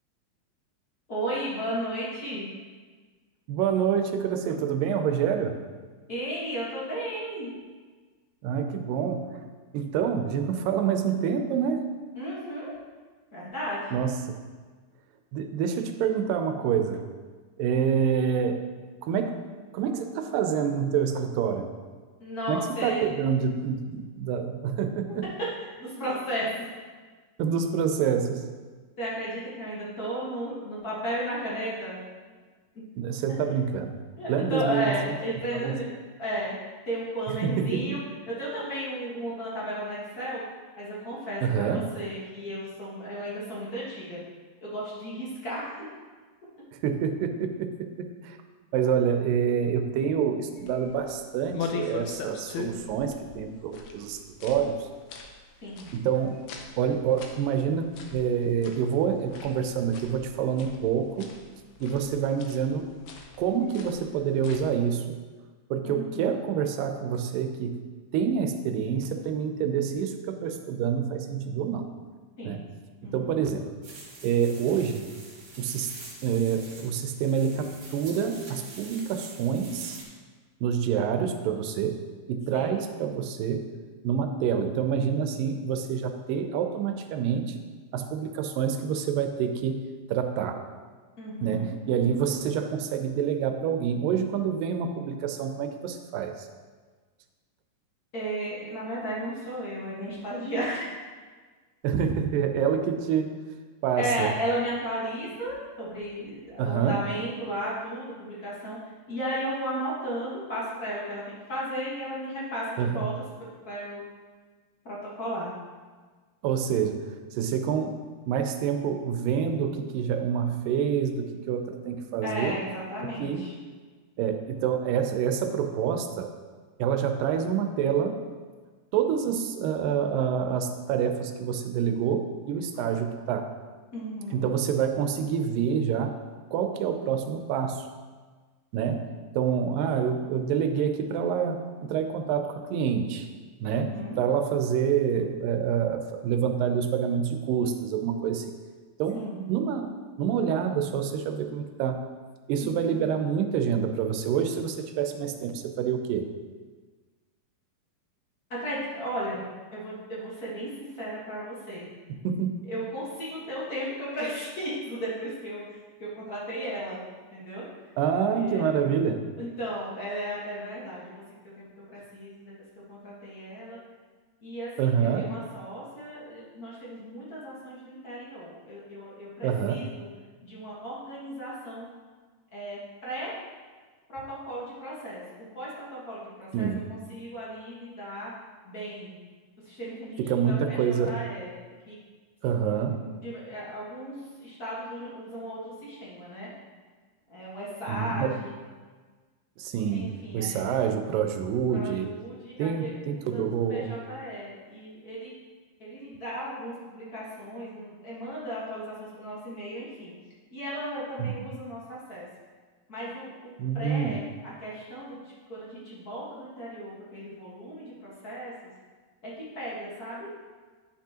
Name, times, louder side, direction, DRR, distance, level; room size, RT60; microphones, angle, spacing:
voice 1, 1.1-2.5 6.1-7.5 12.2-12.7 13.3-13.9 22.2-23.1 25.8-26.5 29.0-32.0 34.2-35.9 36.2-36.6 36.9-38.0 38.3-40.4 40.8-44.2 44.6-45.9 55.6-55.9 65.8-66.3 72.4-72.6 73.0-73.4 82.5-82.8 91.2-91.7 98.1-100.9 104.0-108.8 109.1-111.2 111.5-113.1 113.6-114.0 114.8-115.5 122.2-123.5 133.9-134.4 143.6-144.2 149.1-149.4 152.6-153.0 158.5-159.4 159.7-160.7 160.9-161.9 162.7-167.0 167.3-167.6 168.3-168.7 169.3-171.1 171.6-171.7 171.9-172.5 172.9-173.8 174.4-180.1 180.4-181.9 182.5-183.3 184.1-188.3 188.6-189.2 189.6-191.6 191.9-192.0 192.9-196.5 197.3-198.5 199.9-200.8 201.7-205.3 205.8-210.1 210.5-212.3 212.9-215.2 215.5-218.5 219.2-220.3, equal, 50° left, -7 dB, 1.1 m, -35 dB
voice 2, 3.5-5.6 8.4-9.4 9.7-12.0 13.9-14.4 15.3-17.1 17.6-18.7 19.0-19.4 19.7-21.7 22.5-25.3 27.4-28.5 33.0-34.0 34.3-35.0 35.5-35.8 37.3-38.0 41.4-41.9 46.8-48.4 48.7-54.9 55.9-56.4 56.8-61.3 61.8-62.9 63.4-65.1 65.7-67.8 68.1-71.9 72.4-72.7 73.1-73.7 74.2-75.1 75.6-75.9 76.2-80.0 80.6-82.0 82.3-83.7 84.0-87.6 87.9-90.6 91.4-96.5 101.8-103.3 103.8-104.3 106.6-107.0 112.8-113.1 116.4-122.6 123.0-123.4 124.2-126.3 126.8-128.2 128.9-133.5 134.3-136.1 136.5-137.9 138.7-143.3 143.6-148.5 149.0-149.2 149.5-149.9 150.2-152.0 152.5-156.3 162.2-162.5 168.0-169.3 174.8-175.3 179.4-179.9 186.5-186.9 190.2-191.2 192.4-193.0 197.9-198.3 199.6-202.1 202.6-203.9 211.2-211.5 213.6-214.2, right 7 dB, 85° right, 6 dB, 2.3 m, -27 dB
sound 1, 50.6-64.8, left 5 dB, 80° left, 1.6 m, -41 dB
sound 2, 73.8-80.0, right 3 dB, 55° right, 2.5 m, -46 dB
9.9 x 6.0 x 2.9 m, 1.4 s
omnidirectional pair, 3.8 m